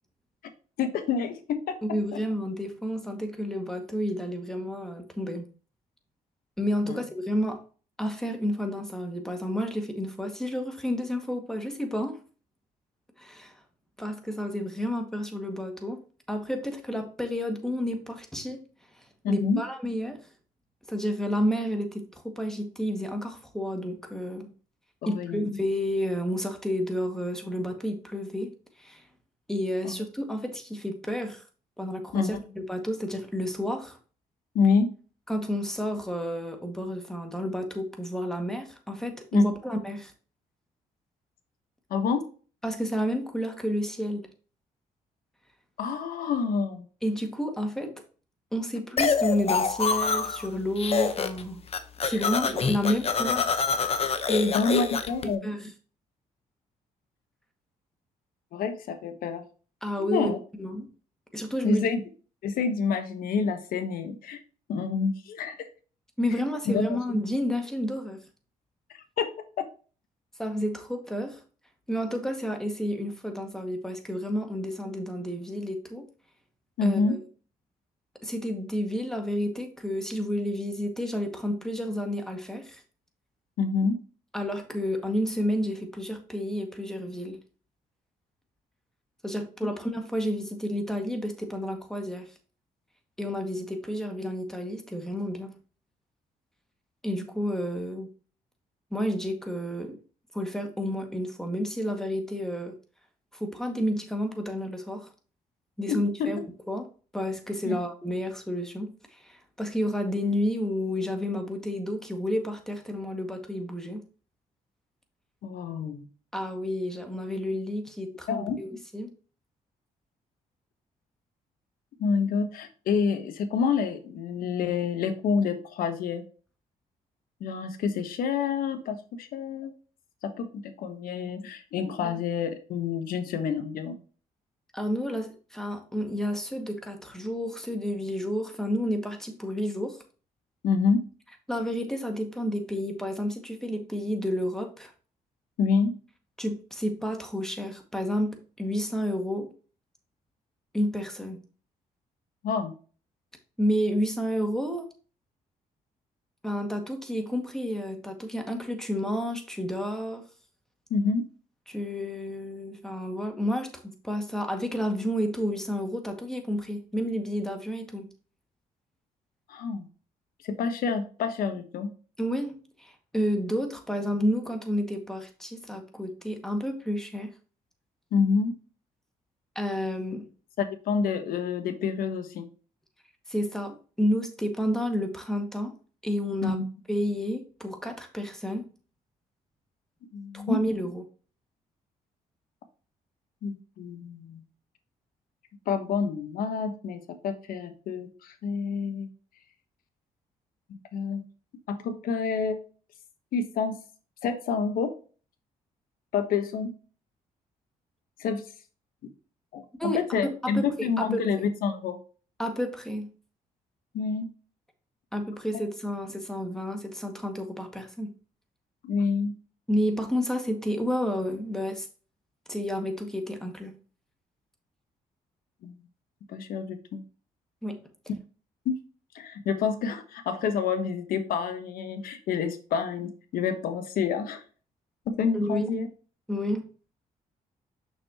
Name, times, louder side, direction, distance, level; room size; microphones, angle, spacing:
voice 1, 0.8-2.2 6.8-7.0 19.2-19.6 25.0-25.5 29.8-30.0 32.1-32.4 34.5-34.9 39.3-39.4 41.9-42.3 45.8-46.9 52.1-52.2 54.5-55.5 58.5-59.5 60.0-60.4 61.6-62.0 62.4-64.4 64.7-65.7 66.6-67.2 68.9-69.7 76.8-77.2 83.6-84.0 105.9-106.3 107.6-107.7 115.4-116.1 118.3-118.6 122.0-126.2 127.4-129.7 130.2-134.0 140.6-141.0 145.6-146.0 152.4-152.7 160.9-161.3 169.5-169.9 170.4-171.9 178.1-178.6 180.6-182.5 186.4-186.7 190.1-190.6 193.4-194.4 195.7-199.1 200.9-201.2 201.7-202.6 203.3-203.8 204.2-204.9 206.1-206.7 208.2-208.4 209.0-209.1 209.5-212.0 213.9-214.3 218.8-219.3 225.6-225.8 226.3-227.0 228.6-228.8 229.1-234.4 235.1-235.9, left 5 dB, 80° left, 1.1 m, -28 dB
voice 2, 1.8-5.5 6.6-7.6 8.0-12.2 13.2-13.5 14.0-16.0 16.3-18.6 19.3-20.2 20.9-24.5 25.1-29.0 29.5-31.4 31.8-32.4 32.7-34.0 35.3-40.1 42.6-44.3 47.0-48.0 48.5-51.7 52.0-53.6 54.3-54.6 55.4-55.7 59.8-60.9 61.3-61.8 66.2-68.3 70.4-71.4 71.9-76.1 76.8-77.2 78.2-82.8 84.3-87.4 89.2-92.3 93.2-95.6 97.0-98.1 98.9-100.0 100.3-102.8 103.3-105.1 105.8-106.4 106.7-106.9 107.1-114.1 116.3-119.1 132.0-132.1 134.7-140.0 141.5-144.9 146.4-149.5 150.7-151.5 153.6-154.9 156.4-160.2 161.7-168.1 172.2-177.3 179.6-180.3 183.3-185.7 186.0-186.6 186.9-188.7 190.3-191.0 209.8-211.2 212.4-213.1 215.1-218.1 219.7-221.9 222.5-223.8 227.6-227.8 235.3-235.9 236.3-236.6, equal, 5° left, 1.8 m, -30 dB
sound 1, 49.0-50.5 50.8-51.4 51.7-55.2, left 5 dB, 45° left, 0.9 m, -26 dB
6.5 x 6.1 x 2.8 m
cardioid pair, 80°, 15 cm